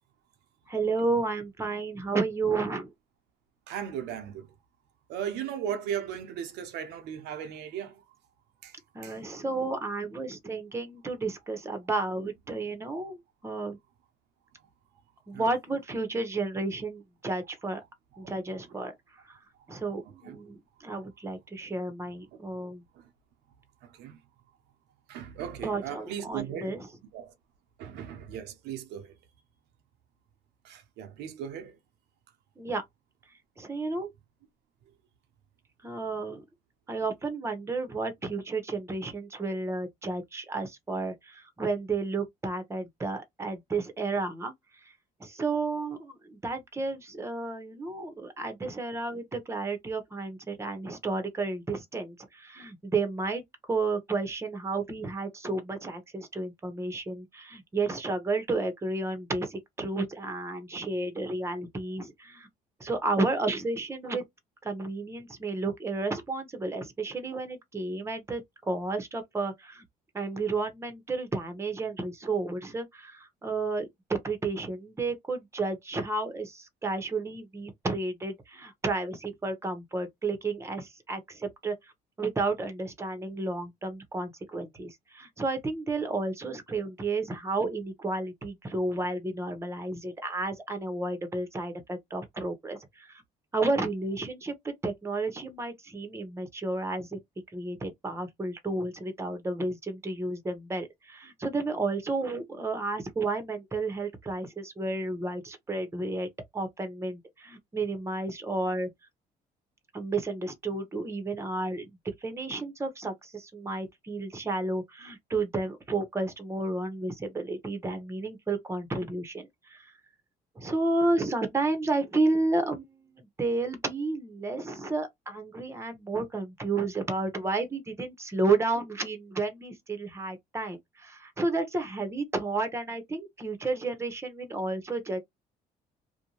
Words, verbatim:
Hello, I'm fine. How are you? I'm good. I'm good. Uh, you know what we are going to discuss right now? Do you have any idea? Uh, so I was thinking to discuss about, uh, you know, uh, Uh, what would future generation judge for, judge us for? So okay. mm, I would like to share my uh, Okay. Okay. thoughts Uh, on please go on ahead. this. Yes. Yes. Please go ahead. Yeah. Please go ahead. Yeah. So you know, uh, I often wonder what future generations will uh, judge us for when they look back at the at this era. So that gives, uh, you know, at this era with the clarity of hindsight and historical distance, they might co- question how we had so much access to information, yet struggle to agree on basic truths and shared realities. So our obsession with convenience may look irresponsible, especially when it came at the cost of uh, environmental damage and resource uh, depredation. They could judge how is casually we traded privacy for comfort, clicking as accept without understanding long-term consequences. So I think they'll also scrutinize how inequality grow while we normalize it as unavoidable side effect of progress. Our relationship with technology might seem immature as if we created powerful tools without the wisdom to use them well. So they may also uh, ask why mental health crises were widespread yet often min- minimized or misunderstood. Even our definitions of success might feel shallow to them, focused more on visibility than meaningful contribution. So sometimes I feel um, they'll be less uh, angry and more confused about why we didn't slow down when, when we still had time. So that's a heavy thought, and I think future generation will also judge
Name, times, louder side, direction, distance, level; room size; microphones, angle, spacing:
voice 1, 0.7-2.9 8.9-13.8 15.3-17.8 18.2-18.9 19.7-22.8 25.6-26.9 32.6-32.8 33.6-34.1 35.8-36.4 36.9-44.5 45.2-62.5 62.8-64.2 64.6-69.8 70.1-81.9 82.2-93.2 93.5-97.2 97.5-106.3 106.5-108.9 109.9-111.9 112.2-119.9 120.6-135.2, right 3 dB, 15° right, 0.8 m, -32 dB
voice 2, 3.7-4.5 5.1-8.0 8.6-8.8 9.0-9.2 15.3-15.5 18.2-18.9 20.2-20.4 23.0-23.1 23.8-24.2 25.1-26.7 27.1-27.3 27.8-29.1 30.6-31.8, right 9 dB, 85° right, 0.7 m, -37 dB
2.6 x 2.2 x 2.9 m
cardioid pair, 110°, 17 cm